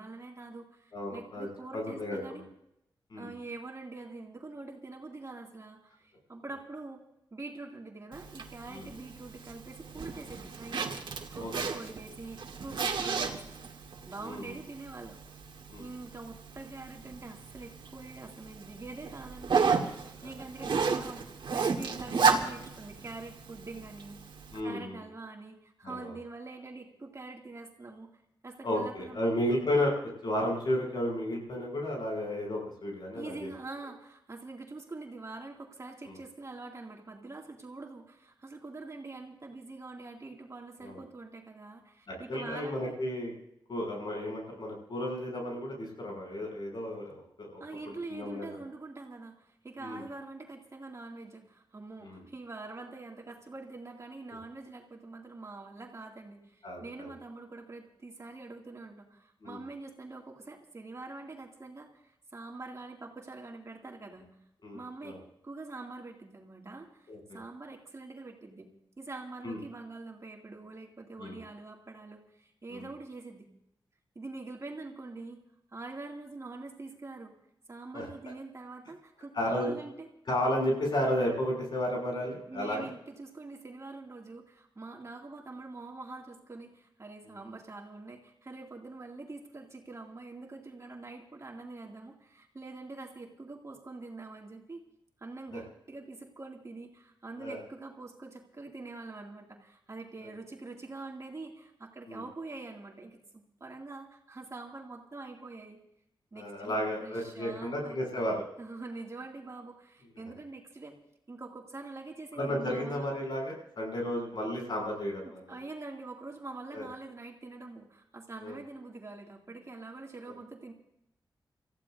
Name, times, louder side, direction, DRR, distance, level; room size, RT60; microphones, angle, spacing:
voice 1, 0.0-2.4 3.2-7.0 7.3-13.6 14.1-15.2 15.8-21.2 21.5-24.2 24.6-28.1 28.4-29.6 33.1-42.8 47.6-64.3 64.7-73.5 74.1-75.4 75.7-77.3 77.7-80.1 82.5-94.8 95.2-105.8 106.3-108.0 108.6-111.0 111.3-113.1 115.2-120.7, right 3 dB, 35° right, 1 dB, 2.3 m, -45 dB
voice 2, 0.9-1.5 1.7-2.4 3.1-3.3 8.7-8.9 11.3-11.5 14.2-14.5 15.7-15.8 24.5-25.0 25.8-26.1 28.6-33.5 36.1-36.2 40.8-41.0 42.1-43.3 43.7-47.6 48.1-48.6 49.8-50.0 52.0-52.2 56.6-57.1 59.4-59.6 64.6-65.2 67.1-67.4 69.4-69.6 71.2-71.4 72.7-72.9 77.9-78.1 79.3-79.7 80.3-82.9 87.3-87.4 95.5-95.6 97.4-97.6 102.1-102.2 106.3-108.4 112.4-115.4 116.7-116.8 118.4-118.6, left 1 dB, 60° left, 0 dB, 6.6 m, -33 dB
Zipper (clothing), 8.1-24.6, right 5 dB, 75° right, 1.6 m, -34 dB
29.0 x 15.0 x 2.6 m, 0.81 s
wide cardioid pair, 100°, 8 cm